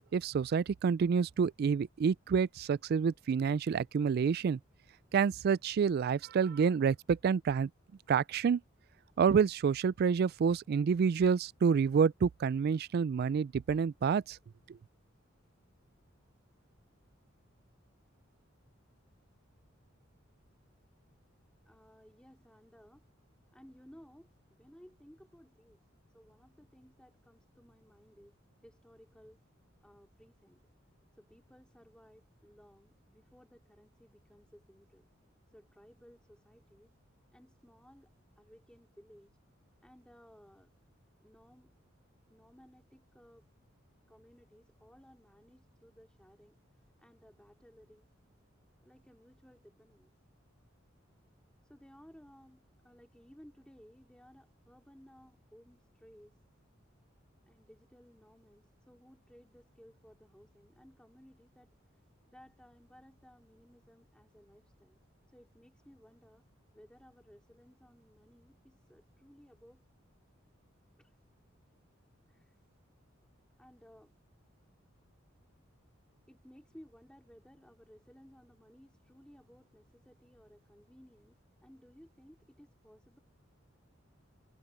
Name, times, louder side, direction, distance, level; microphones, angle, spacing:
voice 1, 0.1-4.6 5.1-7.7 8.1-8.6 9.2-14.4, right 6 dB, 50° right, 0.3 m, -28 dB
voice 2, 21.6-23.0 23.5-25.8 26.1-28.4 28.6-29.4 29.8-30.6 31.2-35.1 35.5-36.9 37.3-39.4 39.8-40.7 41.2-41.7 42.3-43.5 44.1-48.1 48.8-50.1 51.6-56.4 57.5-65.0 65.3-66.5 66.7-69.8 71.0-71.2 72.3-72.6 73.6-74.1 76.3-83.2, equal, 5° left, 2.5 m, -59 dB
head